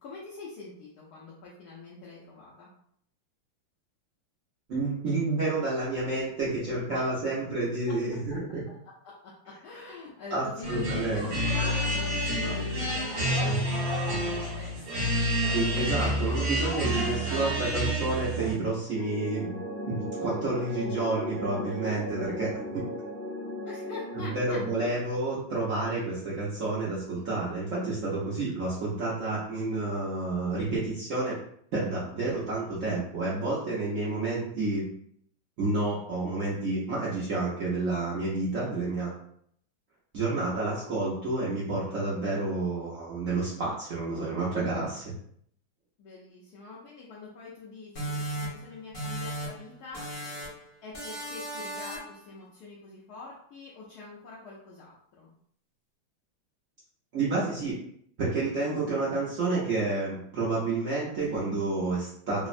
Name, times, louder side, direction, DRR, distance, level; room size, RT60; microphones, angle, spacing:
voice 1, 0.0-2.7 6.9-7.2 9.0-15.1 23.6-24.6 46.0-50.0 50.8-55.3, left 3 dB, 75° left, -5 dB, 0.9 m, -44 dB
voice 2, 4.7-8.6 10.3-11.3 13.5-13.6 15.5-19.6 19.9-22.8 24.1-31.4 31.7-34.8 35.6-39.1 40.1-45.1 57.1-57.8 58.2-62.5, right 2 dB, 75° right, -7 dB, 0.7 m, -30 dB
sound 1, 10.6-18.5, equal, 50° right, 1.4 m, -28 dB
sound 2, 18.9-24.9, equal, 30° right, 0.7 m, -36 dB
sound 3, 48.0-49.7 49.9-50.6 50.9-52.2, right 1 dB, 45° left, 0.8 m, -36 dB
3.3 x 2.0 x 2.4 m, 0.66 s
omnidirectional pair, 2.2 m